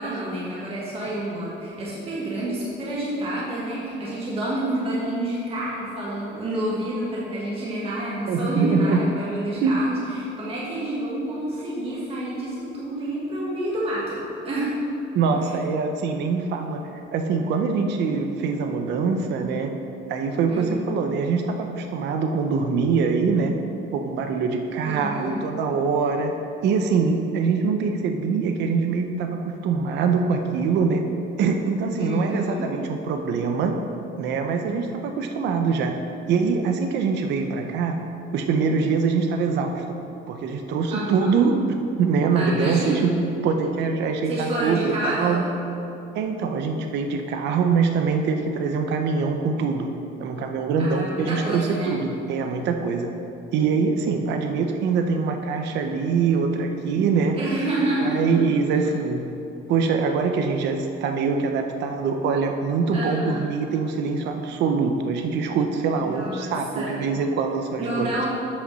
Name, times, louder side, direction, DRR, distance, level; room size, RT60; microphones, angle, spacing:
voice 1, 0.0-14.2 14.4-14.7 15.3-15.5 20.5-21.0 24.8-25.5 31.9-32.7 40.9-41.4 42.3-43.1 44.3-45.4 50.8-51.9 57.3-58.4 58.8-58.9 62.9-63.4 66.0-67.1 67.8-68.3, right 1 dB, 30° right, -6 dB, 1.5 m, -28 dB
voice 2, 8.3-9.0 9.6-9.8 15.1-19.7 20.1-23.6 23.9-26.3 26.6-31.0 31.4-33.7 34.2-36.0 36.3-38.0 38.3-39.8 40.3-41.5 42.0-43.1 43.4-45.5 46.1-49.9 50.2-53.1 53.5-57.4 58.0-59.2 59.7-68.1, right 5 dB, 60° right, 5 dB, 0.7 m, -24 dB
8.3 x 5.3 x 6.2 m, 2.7 s
cardioid pair, 160°, 21 cm